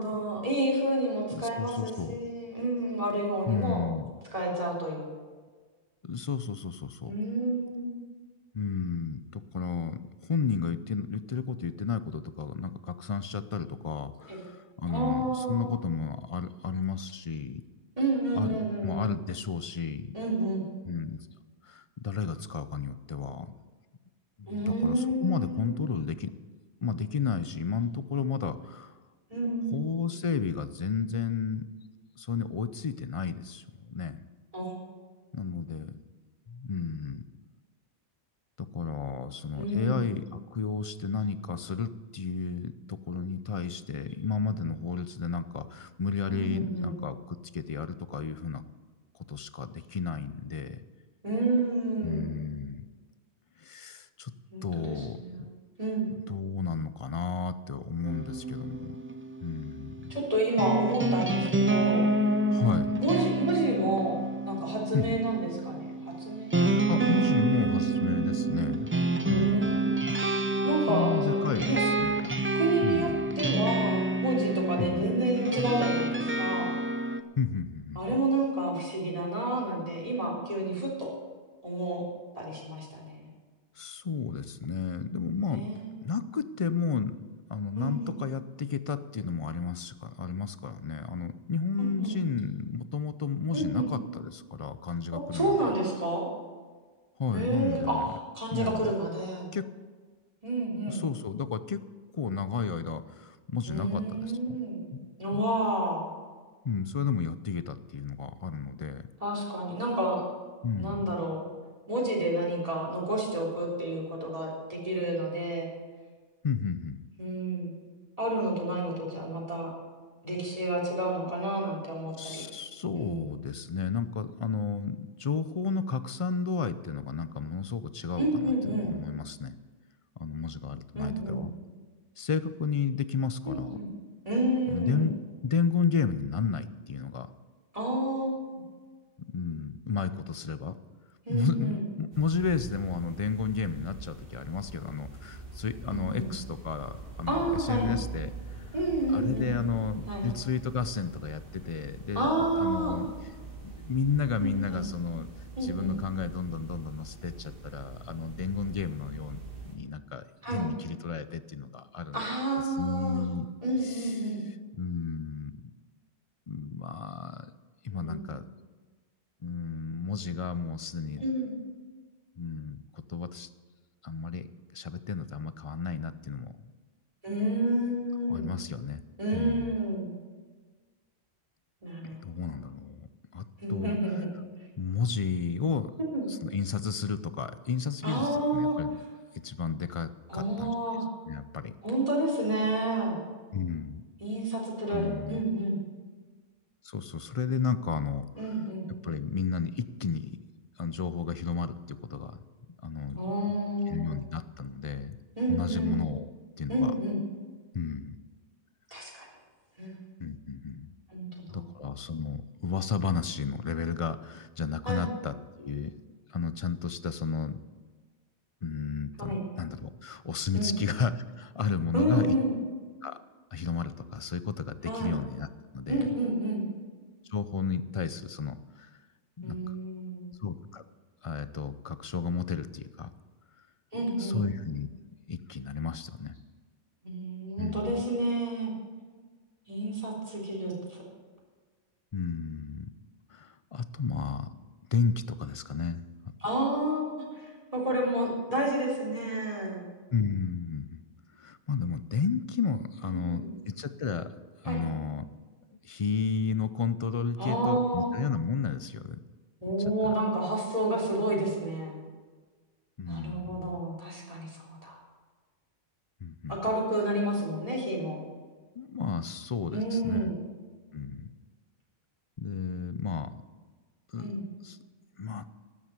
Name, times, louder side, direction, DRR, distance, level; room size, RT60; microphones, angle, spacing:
voice 1, 0.0-3.8 4.3-5.1 7.1-8.0 14.3-14.4 14.9-15.8 18.0-19.1 20.1-20.6 24.5-25.7 29.3-29.7 30.1-30.2 34.5-34.8 39.6-40.0 46.3-46.9 51.2-52.3 54.5-55.5 55.8-56.2 60.1-62.1 63.0-65.9 66.2-66.6 69.2-70.0 70.3-71.8 72.5-73.1 73.4-76.7 78.0-81.1 81.6-82.0 82.4-83.2 85.5-85.9 87.8-88.2 91.8-92.2 93.5-93.9 95.1-96.3 97.3-98.0 98.3-99.5 100.4-101.0 103.7-104.8 105.2-106.1 109.2-110.2 110.8-111.5 111.9-115.7 117.2-117.7 118.2-119.7 120.2-122.4 122.9-123.3 128.2-128.9 131.0-131.4 133.5-133.9 134.3-135.1 137.7-138.6 141.3-141.8 145.9-146.3 147.3-147.9 148.7-149.5 150.1-150.3 152.1-153.0 154.4-154.8 155.6-155.9 160.4-160.7 162.1-163.3 163.6-164.4 168.0-168.3 171.2-171.5 177.2-178.5 179.2-180.1 181.8-182.2 183.6-184.3 186.1-186.3 188.0-188.8 190.3-191.1 191.8-193.2 194.2-195.8 198.4-198.8 203.2-204.2 205.4-206.0 206.7-207.2 208.9-209.3 209.8-209.9 211.1-211.6 214.9-215.1 219.2-219.4 220.5-220.8 221.9-222.6 224.9-225.1 225.9-226.6 229.4-230.3 233.9-234.4 237.0-238.7 239.7-241.0 246.4-249.8 253.0-253.5 254.7-254.8 257.4-258.1 259.6-262.0 263.1-265.0 266.5-268.2 269.7-270.4 274.2-274.4, right 1 dB, 30° right, -2 dB, 3.7 m, -30 dB
voice 2, 1.3-2.2 3.5-4.1 6.0-7.1 8.5-17.6 18.4-20.2 20.9-21.2 21.6-23.5 24.4-26.3 26.8-28.9 29.7-31.7 32.2-34.2 35.3-36.0 36.5-37.2 38.6-48.6 49.3-50.8 52.0-52.8 53.6-54.3 54.6-55.5 56.3-59.0 59.4-60.2 62.5-62.9 64.9-65.2 66.6-68.9 69.3-69.7 70.9-72.2 72.8-73.3 74.8-75.1 77.4-78.2 83.8-85.7 86.0-87.2 87.5-95.7 97.2-98.1 98.5-98.9 99.5-99.7 100.9-101.8 102.1-104.6 105.3-105.4 106.6-109.1 110.1-110.2 110.6-111.0 116.4-117.0 122.2-129.5 130.2-131.5 132.2-133.8 134.7-137.3 139.2-140.8 141.3-148.7 149.1-153.1 153.6-155.3 155.6-159.4 159.6-162.2 162.8-163.5 163.8-164.2 164.7-165.6 166.5-167.5 167.8-168.4 169.4-171.2 172.4-173.5 174.0-176.5 178.3-179.0 179.3-179.8 182.2-184.0 184.8-185.9 186.3-188.9 189.4-190.7 191.3-191.7 193.5-194.0 194.9-195.6 196.8-198.3 199.0-200.3 200.8-201.8 202.0-202.4 202.8-203.6 203.9-205.2 205.5-206.3 206.6-206.9 207.7-208.2 210.2-210.9 211.5-215.9 216.3-217.6 218.6-222.3 223.0-223.2 223.5-225.5 225.7-226.1 227.3-228.9 229.4-229.6 230.4-230.8 231.2-233.1 234.2-234.9 235.3-236.4 237.6-238.0 242.1-242.9 243.3-244.5 244.9-246.1 250.1-251.0 251.4-254.3 254.6-255.3 255.8-259.2 260.0-260.1 263.0-263.8 266.2-266.6 268.8-270.3 270.9-271.3 272.4-273.3 274.1-274.3 274.6-274.8 275.2-275.4, left 6 dB, 40° left, 13 dB, 0.5 m, -32 dB
sound 1, 58.0-77.2, right 2 dB, 15° right, 0.4 m, -28 dB
sound 2, 142.1-159.7, right 4 dB, 50° right, 2.3 m, -44 dB
12.5 x 7.4 x 9.6 m, 1.4 s
omnidirectional pair, 1.1 m